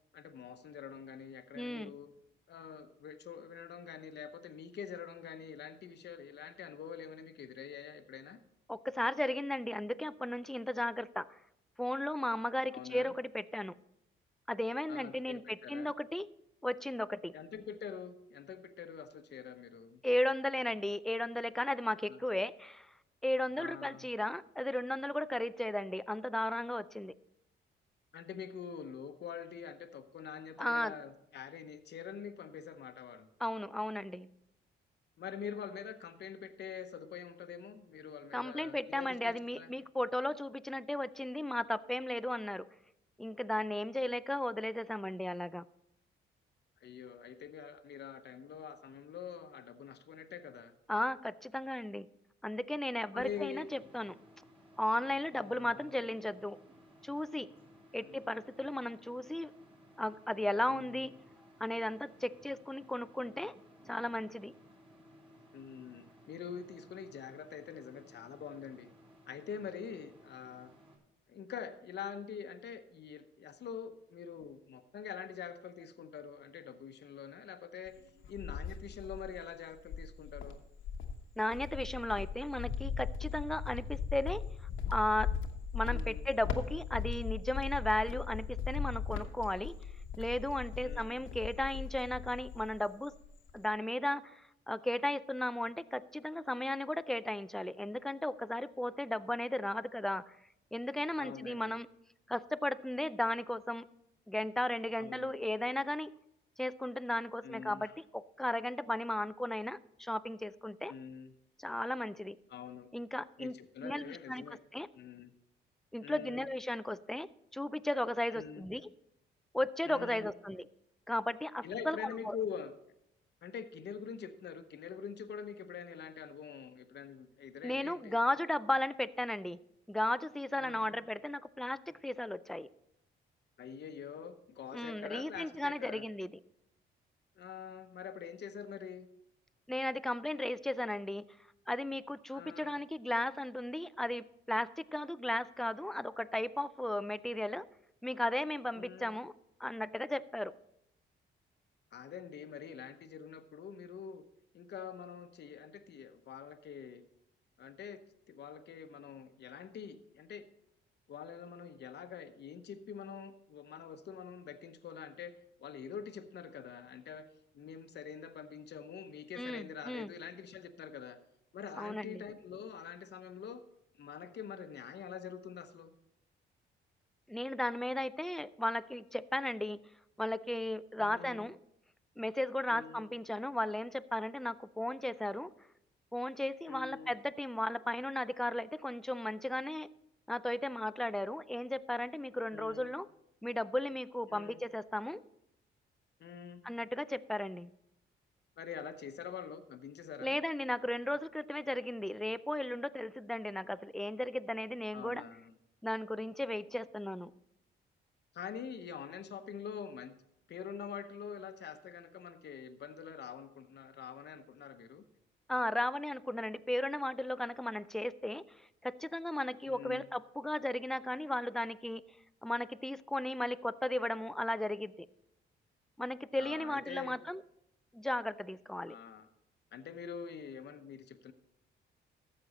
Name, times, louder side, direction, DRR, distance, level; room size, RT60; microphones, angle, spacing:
voice 1, 0.1-2.1 2.5-8.4 12.7-13.1 14.9-15.9 17.3-20.0 22.1-22.2 23.6-24.1 28.1-33.3 35.2-39.7 46.8-50.7 53.1-53.7 55.3-55.8 58.0-58.2 60.7-61.1 65.5-68.9 69.3-70.7 71.3-78.0 78.3-80.6 85.9-86.3 90.8-91.3 101.2-101.8 105.0-105.3 107.4-108.0 110.9-111.3 112.5-112.9 113.4-114.6 114.9-115.4 116.0-116.4 118.3-118.7 119.9-120.3 121.6-122.7 123.4-128.2 130.6-130.9 133.6-136.1 137.4-139.1 142.3-142.7 148.8-149.2 151.9-154.2 154.5-157.0 157.6-158.0 158.3-160.5 161.1-167.3 167.5-171.2 171.5-173.6 173.9-175.9 181.0-181.4 182.7-183.1 186.6-187.1 192.5-192.9 194.3-194.6 196.2-196.6 198.6-200.4 204.9-205.5 208.3-210.2 210.5-215.0 219.7-220.1 226.4-227.2 228.9-229.3 229.7-231.3, left 7 dB, 60° left, 9 dB, 0.9 m, -45 dB
voice 2, 1.5-1.9 8.7-11.4 11.8-13.8 14.5-16.3 16.6-17.3 20.0-22.9 23.2-27.1 30.6-30.9 33.4-34.3 38.3-42.7 43.2-45.7 50.9-52.1 52.4-54.2 54.8-56.6 57.0-57.5 57.9-59.5 60.0-61.1 61.6-63.6 63.9-64.5 81.4-84.4 84.9-85.3 85.7-89.8 90.2-93.1 93.5-100.4 100.7-101.9 102.3-103.9 104.3-106.1 106.6-110.9 111.6-112.4 112.9-113.5 113.8-114.4 114.7-114.9 115.9-118.8 119.5-120.7 121.1-122.0 122.2-122.4 127.6-129.6 129.9-132.7 134.7-136.3 139.7-141.2 141.7-147.7 148.0-149.3 149.6-150.5 169.4-170.1 171.8-172.2 177.3-179.8 180.2-181.6 182.2-185.5 186.1-189.9 190.3-193.1 193.4-195.2 196.6-197.7 200.2-205.2 205.8-207.3 215.5-218.4 218.8-222.0 222.4-224.9 226.0-227.4 227.9-228.9, left 1 dB, ahead, 14 dB, 0.4 m, -35 dB
sound 1, 53.2-71.0, equal, 25° right, 3.8 m, -60 dB
Cricket, 77.9-79.4 79.9-92.8 93.1-93.7, left 6 dB, 80° left, 1.1 m, -38 dB
13.0 x 7.5 x 4.1 m, 0.79 s
cardioid pair, 90°, 20 cm